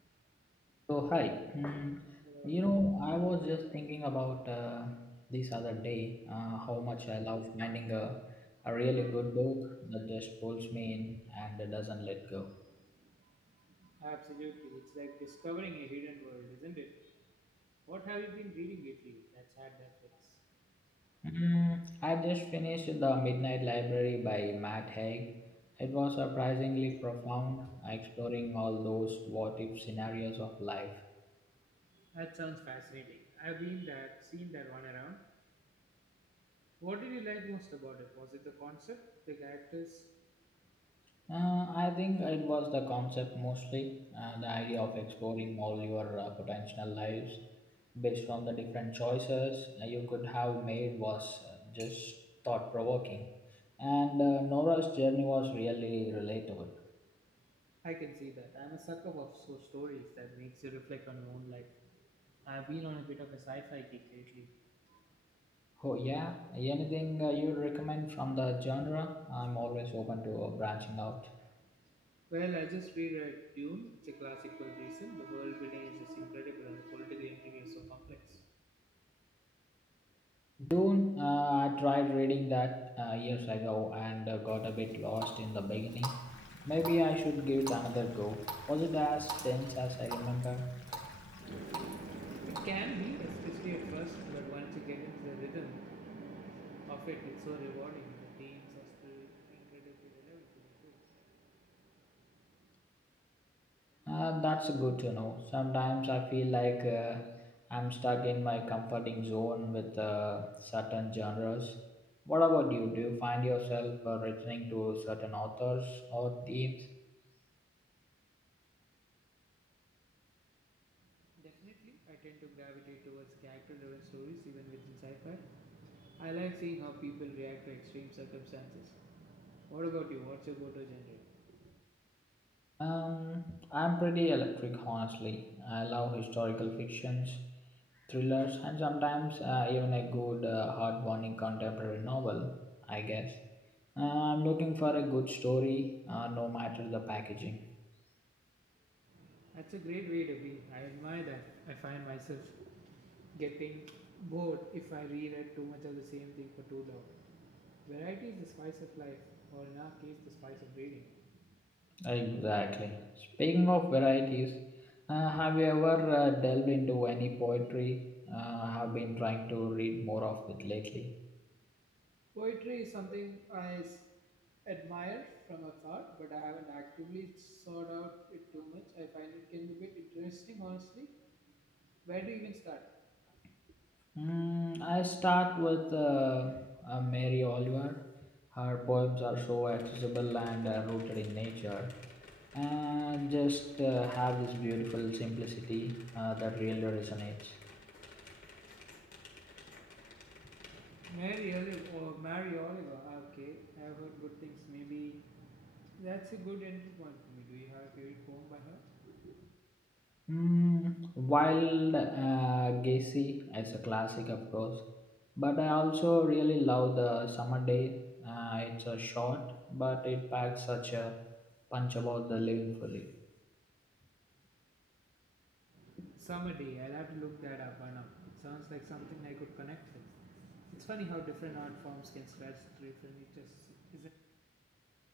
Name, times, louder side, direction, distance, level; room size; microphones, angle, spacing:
voice 1, 0.9-2.1 2.4-8.2 8.6-12.6 21.2-25.4 25.8-30.9 41.3-47.4 47.9-52.1 52.4-53.3 53.8-56.7 65.8-71.2 80.6-86.2 86.6-90.7 104.1-107.4 107.7-111.8 112.3-116.8 132.8-137.4 138.1-142.6 142.9-143.4 144.0-147.6 162.0-164.7 165.1-171.1 184.1-188.1 188.5-191.9 192.5-197.6 210.3-214.9 215.4-221.2 221.7-223.1 226.0-226.1, left 1 dB, 10° left, 0.7 m, -34 dB
voice 2, 2.2-2.6 9.0-9.2 12.7-13.3 13.8-17.2 17.9-20.4 27.6-27.8 28.1-28.2 31.9-35.2 36.8-40.1 51.8-51.9 57.8-61.7 62.4-64.5 64.9-65.0 68.8-69.1 69.5-69.8 71.4-71.5 72.3-78.4 91.4-102.1 102.3-102.7 121.4-131.8 149.1-161.5 172.3-174.0 174.7-181.1 182.0-182.8 200.6-209.5 225.7-234.1, right 2 dB, 40° right, 0.5 m, -45 dB
Water tap faucet, 84.5-92.6, right 2 dB, 20° right, 1.3 m, -46 dB
sound 1, 86.3-94.4, left 2 dB, 80° left, 1.0 m, -53 dB
sound 2, 189.7-201.9, left 2 dB, 45° left, 1.6 m, -55 dB
9.6 x 9.4 x 3.9 m
head